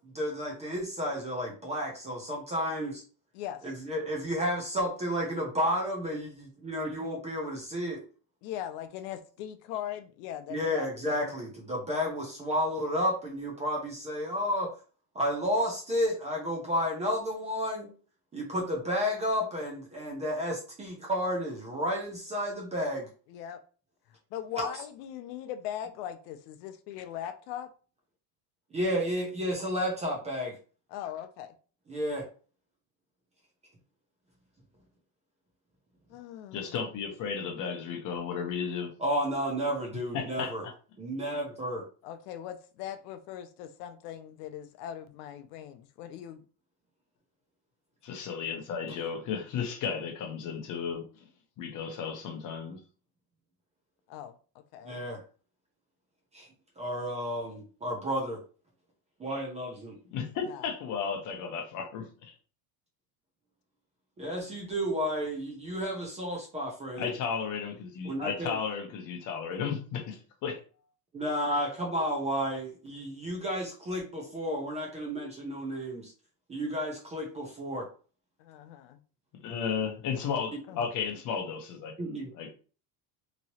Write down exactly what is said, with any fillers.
the like the insides are like black. So sometimes yes, if if you have something like in the bottom, and you you know you won't be able to see it. Yeah, like an S D card. Yeah. Yeah, exactly. The bag will swallow it up, and you probably say, "Oh, I lost it. I go buy another one." You put the bag up, and and the S D card is right inside the bag. Yep. But why do you need a bag like this? Is this for your laptop? Yeah, yeah, yeah. It's a laptop bag. Oh, okay. Yeah. Just don't be afraid of the bags, Rico, whatever you do. Oh, no, never, dude. Never. Never. Okay, what's that refers to something that is out of my range. What do you... It's a silly inside joke. This guy that comes into Rico's house sometimes. Oh, okay. Yeah. Our um our brother. Wyatt loves him. No. Well, if I go that far. Yes, you do, Wyatt. You have a soft spot for him. I tolerate him because you I tolerate him because you tolerate him, basically. Nah, come on, Wyatt. You, you guys clicked before. We're not gonna mention no names. You guys clicked before. Uh-huh. Uh in small okay, in small doses I can I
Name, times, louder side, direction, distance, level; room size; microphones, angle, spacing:
voice 1, 0.0-3.0 3.6-6.3 6.6-8.0 10.5-14.7 15.1-17.9 18.3-23.1 24.6-24.7 28.7-30.6 31.9-32.3 39.0-40.6 41.0-41.8 49.0-49.1 54.8-55.2 56.3-56.5 56.8-58.4 59.2-60.0 64.2-67.2 68.0-68.6 71.1-76.1 76.5-77.9 82.0-82.3, equal, 15° right, 0.5 m, -31 dB
voice 2, 3.3-3.7 8.4-11.3 23.3-23.6 24.3-27.7 30.9-31.5 36.1-36.7 42.0-46.4 54.1-55.0 60.5-60.7 78.4-79.0 80.7-80.9, left 10 dB, 70° left, 0.6 m, -40 dB
voice 3, 36.5-38.9 40.1-40.5 48.0-51.2 51.6-52.8 60.1-62.3 67.0-70.6 79.4-82.5, left 6 dB, 40° left, 0.8 m, -34 dB
3.0 x 2.7 x 2.8 m
cardioid pair, 150°, 48 cm